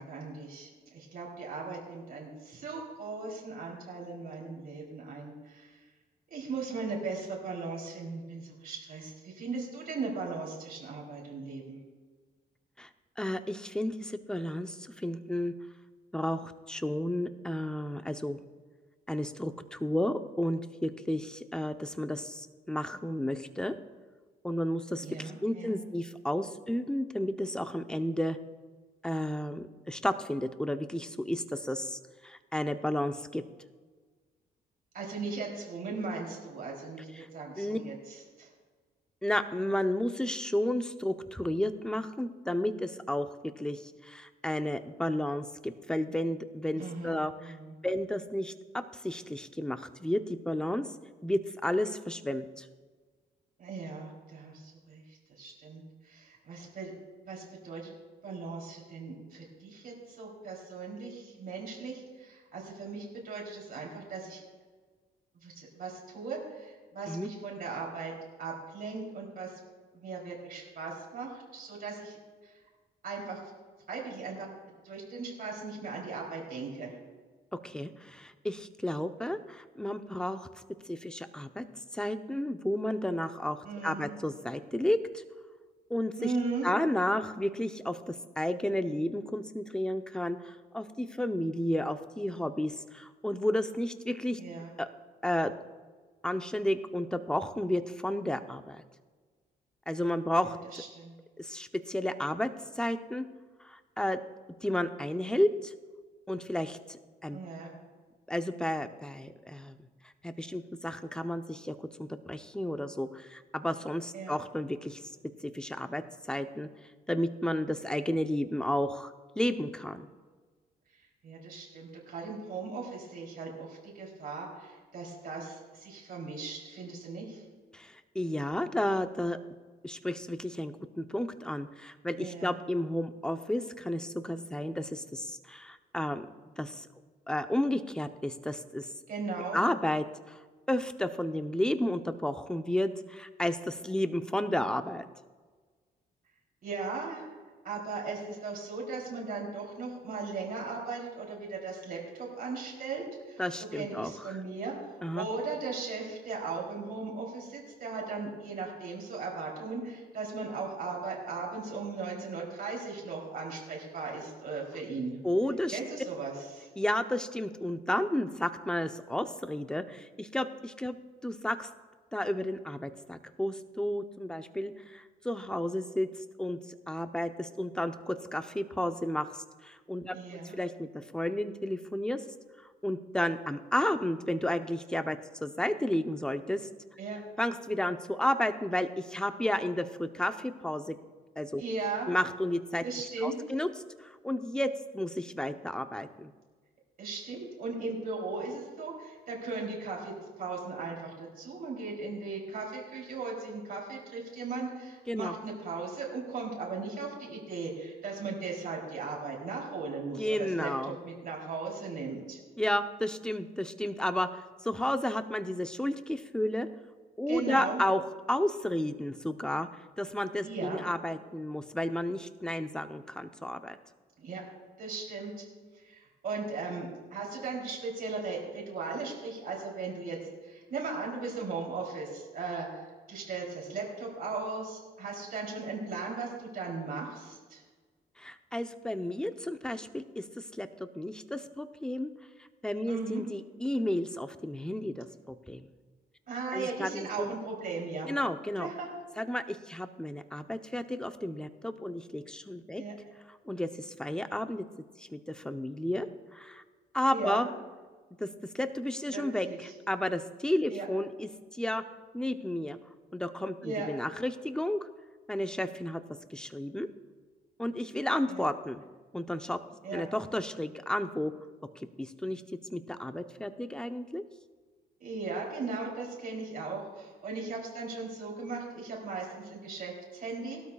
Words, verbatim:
An dich. Ich glaube, die Arbeit nimmt einen so großen Anteil in meinem Leben ein. Ich muss mal eine bessere Balance finden, bin so gestresst. Wie findest du denn eine Balance zwischen Arbeit und Leben? Äh, ich finde, diese Balance zu finden, braucht schon, äh, also eine Struktur und wirklich, äh, dass man das machen möchte. Und man muss das wirklich Ja, ja. intensiv ausüben, damit es auch am Ende ähm, stattfindet oder wirklich so ist, dass es eine Balance gibt. Also nicht erzwungen, meinst du? Also nicht jetzt sagen, so jetzt. Na, man muss es schon strukturiert machen, damit es auch wirklich eine Balance gibt. Weil wenn wenn's Mhm, da mhm. wenn das nicht absichtlich gemacht wird, die Balance, wird's alles verschwemmt. Ja, da hast du recht, das stimmt. Was be was bedeutet Balance für den für dich jetzt so persönlich, menschlich? Also, für mich bedeutet es einfach, dass ich was was tue, was mich Mhm. von der Arbeit ablenkt und was mir wirklich Spaß macht, sodass ich einfach f freiwillig einfach durch den Spaß nicht mehr an die Arbeit denke. Okay. Ich glaube, man braucht spezifische Arbeitszeiten, wo man danach auch die Mhm. Arbeit zur Seite legt und sich Mhm. danach wirklich auf das eigene Leben konzentrieren kann, auf die Familie, auf die Hobbys und wo das nicht wirklich, Ja. äh, äh, anständig unterbrochen wird von der Arbeit. Also, man Ja, das braucht stimmt. s spezielle Arbeitszeiten, äh, die man einhält und vielleicht ein Ja. also, bei bei, ähm bei bestimmten Sachen kann man sich ja kurz unterbrechen oder so, aber sonst Ja. braucht man wirklich spezifische Arbeitszeiten, damit man das eigene Leben auch leben kann. Ja, das stimmt. Und grade im Homeoffice sehe ich halt oft die Gefahr, dass das sich vermischt. Findest du nicht? Ja, da da sprichst du wirklich einen guten Punkt an, weil ich glaube, Ja. im Homeoffice kann es sogar sein, dass es das ähm, das, äh, umgekehrt ist, dass das die Genau. Arbeit öfter von dem Leben unterbrochen wird als das Leben von der Arbeit. Ja, aber es ist auch so, dass man dann doch noch mal länger arbeitet oder wieder das Laptop anstellt. Das So stimmt kenne ich's auch. von mir. Aha. Oder der Chef, der auch im Homeoffice sitzt, der hat dann je nachdem so Erwartungen, dass man auch arbei abends um neunzehn Uhr dreißig noch ansprechbar ist, äh, für ihn. Oh, das Kennst du stimmt. so was? Ja, das stimmt. Und dann sagt man als Ausrede ich glaube ich glaube, du sagst da über den Arbeitstag, wo's du zum Beispiel zu Hause sitzt und arbeitest und dann kurz Kaffeepause machst und dann kurz Ja. vielleicht mit der Freundin telefonierst und dann am Abend, wenn du eigentlich die Arbeit zur Seite legen solltest, Ja. fangst wieder an zu arbeiten, weil ich habe ja in der Früh Kaffeepause, also, Ja, gemacht und die Zeit das nicht stimmt. ausgenutzt und jetzt muss ich weiterarbeiten. Es stimmt. Und im Büro ist es so, da gehören die Kaffeez Pausen einfach dazu. Man geht in die Kaffeeküche, holt sich 'n Kaffee, trifft jemand, Genau. macht 'ne Pause und kommt aber nicht auf die Idee, dass man deshalb die Arbeit nachholen muss oder das Laptop Genau. mit nach Hause nimmt. Ja, das stimmt, das stimmt. Aber zu Hause hat man diese Schuldgefühle oder Genau. auch Ausreden sogar, dass man deswegen Ja. arbeiten muss, weil man nicht nein sagen kann zur Arbeit. Ja, das stimmt. Und, ähm, hast du dann spezielle Re Rituale? Sprich, also, wenn du jetzt nimm mal an, du bist im Homeoffice, äh, du stellst das Laptop aus. Hast du dann schon einen Plan, was du dann machst? Also, bei mir zum Beispiel ist das Laptop nicht das Problem. Bei mir sind Mhm. die E-Mails auf dem Handy das Problem. Ah Also, ja, die sagen wir sind auch so 'n Problem, ja. genau, genau. Sage mal, ich habe meine Arbeit fertig auf dem Laptop und ich lege es schon Ja. weg und jetzt ist Feierabend, jetzt sitze ich mit der Familie, Ja. aber das das Laptop ist ja schon weg, Wirklich. aber das Ja. Telefon ist ja neben mir und da kommt dann die Ja. Benachrichtigung, meine Chefin hat was geschrieben und ich will Ja. antworten. Und dann schaut mich meine Ja. Tochter schräg an, wo: „Okay, bist du nicht jetzt mit der Arbeit fertig eigentlich?“ Ja, genau, das kenne ich auch. Und ich habe es dann schon so gemacht, ich habe meistens 'n Geschäftshandy.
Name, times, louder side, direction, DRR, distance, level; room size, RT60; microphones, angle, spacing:
voice 1, 0.0-5.8 6.3-11.8 25.0-25.8 34.9-37.1 37.3-38.5 46.7-47.7 53.6-55.0 55.4-56.9 57.3-57.9 58.2-64.4 65.4-68.1 68.4-69.6 69.9-72.2 72.4-72.5 73.0-73.4 73.9-74.5 74.8-77.0 83.6-84.2 86.2-86.7 94.4-94.7 100.4-101.1 107.3-107.7 114.1-114.3 121.2-127.4 132.2-132.6 139.1-139.6 146.6-147.2 147.6-154.8 155.1-165.2 165.7-166.7 180.1-180.6 187.0-187.2 191.6-192.1 192.8-193.4 197.0-212.4 217.3-217.8 220.4-220.8 224.2-224.4 224.8-225.4 225.7-230.2 230.4-237.6 242.9-243.2 246.3-248.1 248.6-248.9 252.8-252.9 257.1-257.5 259.1-259.6 260.7-260.9 263.6-263.9 268.3-268.4 269.8-270.0 275.0-280.6, right 4 dB, 55° right, -2 dB, 3.3 m, -38 dB
voice 2, 13.2-15.5 16.1-18.4 19.1-23.7 24.4-28.4 29.0-33.4 37.2-37.3 37.6-37.8 39.2-43.3 43.6-47.6 47.8-50.9 51.2-52.7 67.1-67.3 77.6-80.6 80.9-81.6 81.9-83.6 83.8-85.2 85.9-86.3 86.6-94.4 94.8-94.9 95.2-95.5 96.2-98.8 99.9-100.6 101.4-102.5 102.8-103.2 103.6-104.2 104.6-105.7 106.3-107.4 108.3-109.8 110.2-115.0 115.4-116.0 116.3-116.7 117.1-120.1 127.7-129.4 129.8-136.3 136.6-136.9 137.3-138.9 139.5-140.4 140.7-145.1 153.4-154.4 155.0-155.3 165.2-165.8 166.8-171.0 171.2-171.7 172.1-176.1 176.4-176.6 176.9-180.1 180.5-182.2 182.8-186.6 187.4-191.0 191.4-191.6 192.1-192.8 193.2-193.7 194.0-196.3 205.1-205.3 210.2-211.0 212.6-216.7 217.2-219.7 220.0-223.8 238.2-242.1 242.6-245.7 246.5-247.3 248.0-248.7 249.2-252.8 253.5-254.6 255.0-256.6 256.9-257.5 258.2-258.3 258.5-259.5 259.9-261.8 262.1-262.8 263.1-264.9 265.3-266.0 266.3-266.9 267.6-268.8 269.1-269.6 269.9-271.3 272.0-272.4 272.7-274.2, left 1 dB, 5° left, 8 dB, 0.7 m, -32 dB
18.0 x 12.5 x 2.4 m, 1.4 s
cardioid pair, 90°, 17 cm